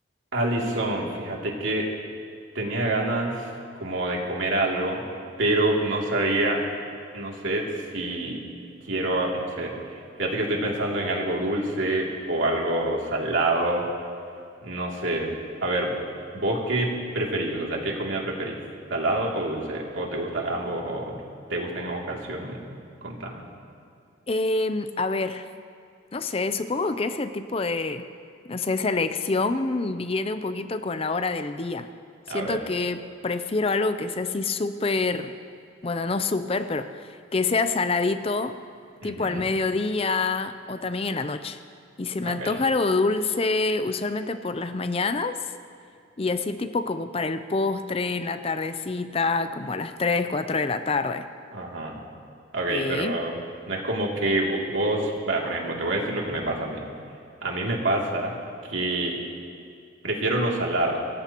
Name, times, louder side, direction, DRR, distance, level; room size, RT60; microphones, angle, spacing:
voice 1, 0.3-1.9 2.5-3.5 3.8-5.0 5.4-6.6 7.1-8.4 8.8-13.9 14.6-15.3 15.6-15.9 16.3-18.6 18.9-21.2 21.5-22.7 23.0-23.4 32.3-32.6 39.0-39.4 42.2-42.6 51.5-52.0 52.5-53.4 53.7-56.9 57.4-58.3 58.7-59.2 60.0-61.0, right 1 dB, 75° right, -2 dB, 2.8 m, -27 dB
voice 2, 24.3-25.5 26.1-28.0 28.5-31.9 32.3-35.3 35.8-37.0 37.3-38.6 39.0-41.6 42.0-45.4 46.2-51.3 52.7-53.2, left 3 dB, 30° left, 10 dB, 0.5 m, -26 dB
24.5 x 17.5 x 3.0 m, 2.4 s
head